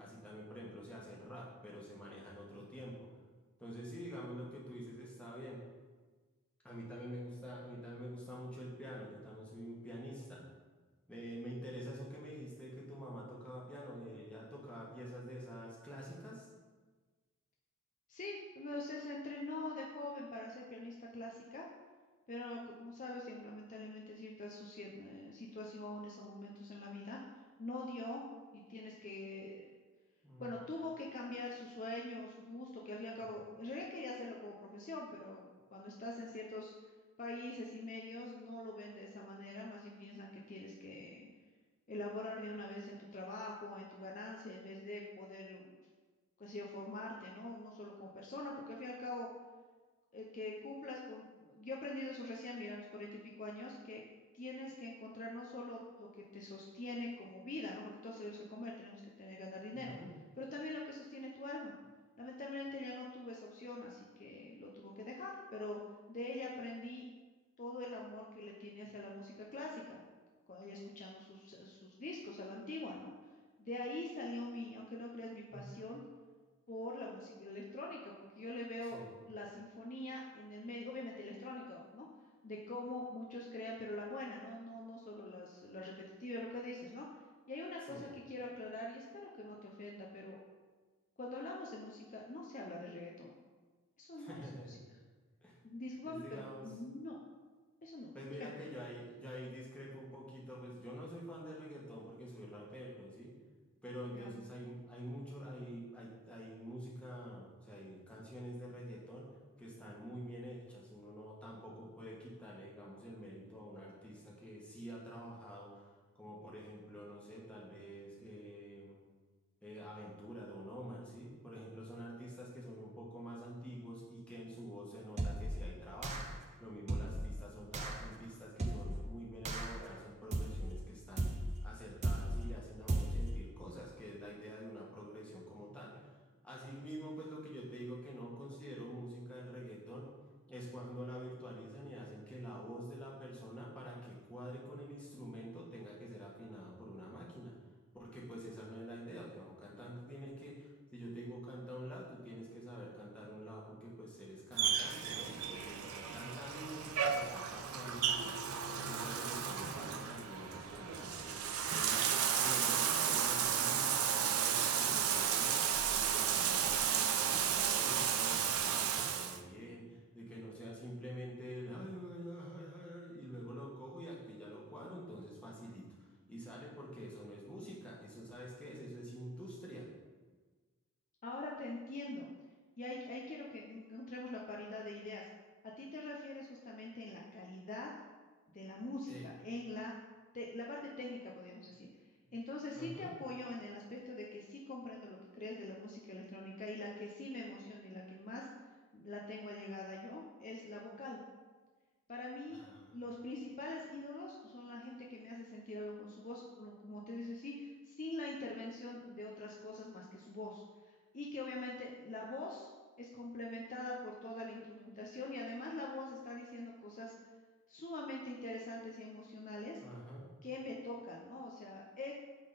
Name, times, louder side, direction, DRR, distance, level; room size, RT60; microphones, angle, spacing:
voice 1, 0.0-3.1 3.6-5.7 6.6-10.4 11.1-16.5 30.2-30.5 33.2-33.3 59.7-60.2 75.5-75.7 78.8-79.1 87.9-88.1 94.2-95.0 95.4-95.6 96.0-96.7 98.1-103.3 103.8-109.3 109.6-115.9 116.2-119.0 119.6-126.3 126.6-136.2 136.4-140.1 140.5-147.5 147.9-161.3 161.7-165.6 165.9-179.9 189.1-189.3 192.2-192.3 192.8-193.1 202.5-202.9 219.8-220.3, equal, 5° left, -5 dB, 1.3 m, -48 dB
voice 2, 18.1-21.7 22.3-27.2 27.6-28.2 28.5-29.7 30.4-36.7 37.2-41.3 41.9-45.7 46.4-49.3 50.1-54.0 54.3-56.1 56.3-59.9 60.4-61.7 62.2-65.8 66.1-67.1 67.6-70.0 70.5-73.1 73.6-76.0 76.7-79.0 79.2-82.1 82.4-85.9 86.2-87.1 87.5-90.4 91.2-93.4 94.0-94.8 95.6-97.2 97.8-98.1 98.4-98.5 104.1-104.3 181.2-182.3 182.8-185.2 185.6-187.9 188.5-189.9 190.3-191.9 192.3-198.5 198.9-201.2 202.1-202.6 202.9-212.7 213.0-217.1 217.7-219.8 220.4-222.1, left 2 dB, 35° left, -1 dB, 0.6 m, -45 dB
sound 1, 125.2-125.6 126.0-126.4 126.9-127.3 127.7-128.0 128.6-129.0 129.4-129.8 130.3-130.7 131.2-131.6 132.0-132.4 132.9-133.3, right 1 dB, 30° right, 0.5 m, -36 dB
Bathtub (filling or washing), 154.5-169.4, right 8 dB, 85° right, 0.5 m, -33 dB
8.8 x 3.7 x 4.1 m, 1.3 s
head